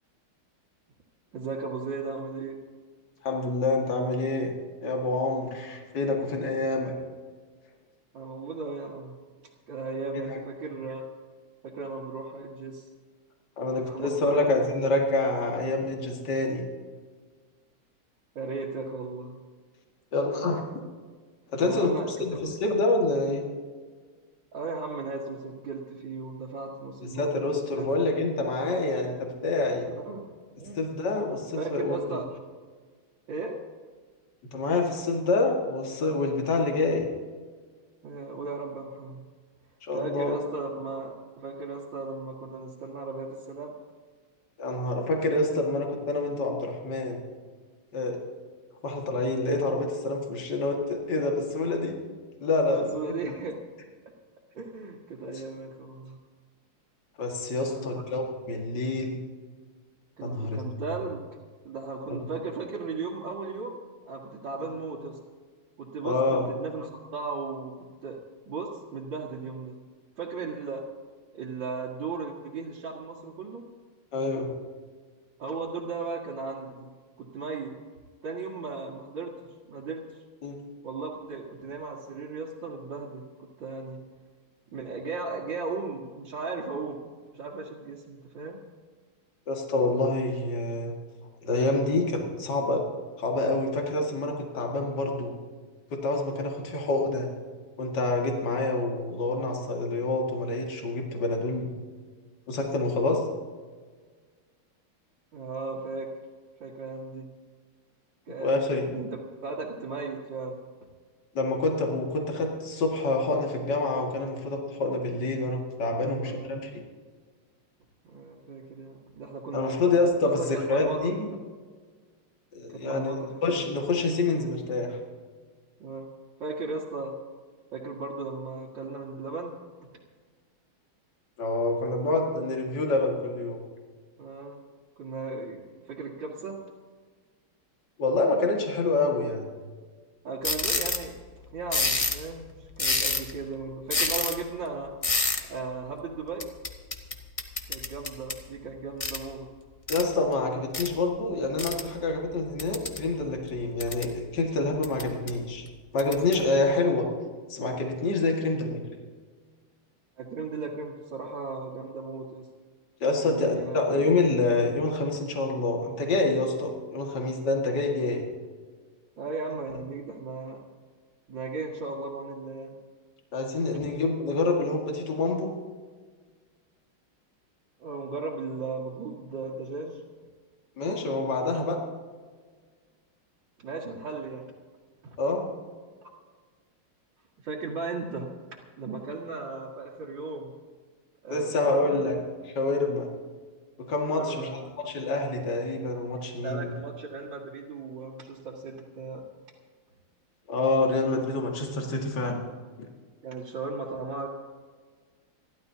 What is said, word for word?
ازيك يا ابو زيد عامل ايه؟ الحمد لله. انت عامل ايه يا ابو عمرو؟ فينك وفين ايامك؟ انا موجود اهو يا عم. كان ايام يا اخي، فينك؟ فاكر فاكر انا بنروح ايدجز. انا كنت لسه اقول لك عايزين نرجع ايام ايدجز تاني. يا ريت يا اخي والله. يلا. هتنزل المهم الكورس اللي في الصيف ده ولا ايه؟ اه يا عم نازل وسجلت فيه ودفعت نص فلوسه. بساتر استر، بقول لك انت معايا، انت بتاعي اه الصيف ده والصيف فاكر يا اسطى وال... ايه؟ انت معايا في الصيف ده والصيف والبتاع اللي جاي ان آه، قول يا رب يا محمد. شاء فاكر يا الله. اسطى لما فاكر يا اسطى لما كنا نستنى عربيات السلام. يا نهار، فاكر يا اسطى لما انا كنت انا وانت وعبد الرحمن، اه، واحنا طالعين لقيت عربية السلام في وشنا، قلت ايه ده بالسهولة دي؟ لا لا. الزوجة دي كانت ايام يا اخي والله. بس يا اسطى الجو بالليل، يا كان نهار كان اسود. تلج. ده أنا كنت فاكر فاكر اليوم اول يوم انا كنت تعبان موت يا اسطى. كنت بص كنت اه، دماغي مصدعه وكنت بص متبهدل اليوم ده. فاكر ال ال- الدور اللي جه للشعب المصري كله. ايوه. هو الدور ده بقى كان عندي. كنت ميت. تاني يوم ما ما قدرتش ما قدرتش. والله كنت كنت نايم على السرير يا اسطى متبهدل، كنت يعني من جاي جاي اقوم مش عارف اقوم مش عارف اشد جسمي، انت فاهم. يا اسطى والله، آه، الايام دي كانت صعبه، صعبه قوي. فاكر اصلا لما انا كنت تعبان برضو، كنت عاوز مكان اخد فيه حقنه، وانت جيت معايا ودورنا على الصيدليات وما لقيتش، وجبت بنادول مسكن وخلاص. اه فاكر فاكر الايام دي. كان واخر انت كنت ساعتها كنت ميت فعلا. لما كنت وكنت خدت الصبح حقنه في الجامعه، وكان المفروض اخد حقنه بالليل وانا كنت تعبان ومش قادر امشي. آه، فاكر يعني ده احنا أنا كنا المفروض يا اسطى اصلا كانت بالذكريات مرمطه. دي كانت يعني مرمطه فعلا. نخش نخش سيمنز مرتاح. آه، فاكر يا اسطى. فاكر برضه لما اكلنا من بلبن. اه، كنا بنقعد نريفيو لبن كل يوم. آه، كنا فاكر الكبسه. والله ما كانتش حلوة أوي يعني. آه، كانت يعني يعني فاهم؟ مش كانت قد كده برضه. فاكر بقى لما جبنا آه، هبة دبي. كانت جامده دي كانت جامده موت. يا اسطى ما عجبتنيش برضه يعني. أنا أكتر حاجة عجبتني من هناك كريم دلا كريم، يعني كيكة الهبة ما عجبتنيش، ما عجبتنيش، هي حلوة بس ما عجبتنيش زي كريم دلا كريم. الكريم دي لا كريم بصراحه جامده موت يا اسطى. يا اسطى يعني أنت- لا، يوم ال... يوم الخميس إن شاء الله أنت جاي يا اسطى، يوم الخميس ده أنت جاي جاي. اه يا عم هنيجي ده احنا احنا جاي ان شاء الله باذن الله. عايزين نجيب نجرب الهوبا تيتو مامبو. آه، نجرب المضغوط ده الدجاج. ماشي، وبعدها بقى. ماشي هنحل يعني. اه. فاكر بقى انت لما اكلنا في اخر يوم آه، لسه هقول شاورما. لك شاورما. وكم ماتش، مش عارف، شاورما. ماتش الأهلي تقريبا وماتش لا لا كان مين. ماتش ريال مدريد ومانشستر سيتي بتاع. اه، ريال مدريد ومانشستر سيتي فعلا. كانت شاورما طعمها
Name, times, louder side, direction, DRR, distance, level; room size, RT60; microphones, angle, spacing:
voice 1, 1.3-2.6 8.1-9.2 9.7-11.0 11.6-12.9 13.6-14.4 18.3-19.4 21.6-22.4 24.5-27.4 27.8-27.9 29.9-30.9 31.6-32.2 33.3-33.6 38.0-39.3 39.9-43.7 52.6-53.5 54.0-54.1 54.5-56.2 57.7-58.0 60.2-61.2 61.6-63.8 64.1-65.2 65.8-68.2 68.5-69.8 70.2-70.9 71.3-73.6 75.4-76.9 77.2-77.8 78.2-79.3 79.7-80.0 80.8-84.0 84.7-88.6 105.3-106.1 106.6-107.3 108.3-110.6 116.0-116.5 118.0-119.8 120.2-121.0 122.7-123.5 125.8-126.1 126.4-127.1 127.7-129.6 134.2-134.6 135.0-135.6 135.9-136.6 140.2-141.1 141.5-144.9 145.5-146.5 147.7-149.5 160.2-162.5 163.2-163.8 169.2-170.6 171.3-172.8 177.8-180.0 183.6-184.5 185.0-185.2 187.4-188.3 188.8-190.5 191.2-192.0 194.1-194.7 196.4-199.2 202.4-202.5 203.2-204.3, right 4 dB, 60° right, -4 dB, 2.4 m, -36 dB
voice 2, 3.2-4.5 4.8-6.9 10.3-10.4 13.6-16.7 20.1-20.6 21.5-23.4 27.0-29.9 30.8-32.2 34.4-37.1 39.8-40.4 44.6-47.2 47.9-48.2 48.8-52.0 52.4-52.9 55.3-55.4 57.2-59.2 60.2-60.6 66.0-66.5 74.1-74.5 80.4-80.6 89.5-90.9 91.4-92.8 93.2-95.3 95.9-97.3 97.8-101.7 102.5-103.2 108.4-108.9 111.3-116.8 119.5-121.3 122.5-123.1 123.4-125.0 131.4-133.6 138.0-139.5 149.9-155.7 155.9-157.1 157.5-158.8 163.0-168.2 173.3-175.5 180.8-181.8 185.2-185.5 191.3-192.2 192.4-193.1 193.8-194.5 194.8-196.7 200.5-202.4, left 2 dB, 55° left, 1 dB, 2.5 m, -27 dB
sound 1, 140.4-141.1 141.7-142.2 142.8-143.4 143.9-144.4 145.0-145.4 146.4-148.4 149.0-149.2 149.9-150.0 150.7-150.9 151.6-151.8 152.6-153.0 153.6-154.1 154.8-155.3 156.0-156.3, left 3 dB, 30° left, 0.6 m, -28 dB
28.5 x 12.0 x 2.8 m, 1.5 s
omnidirectional pair, 2.3 m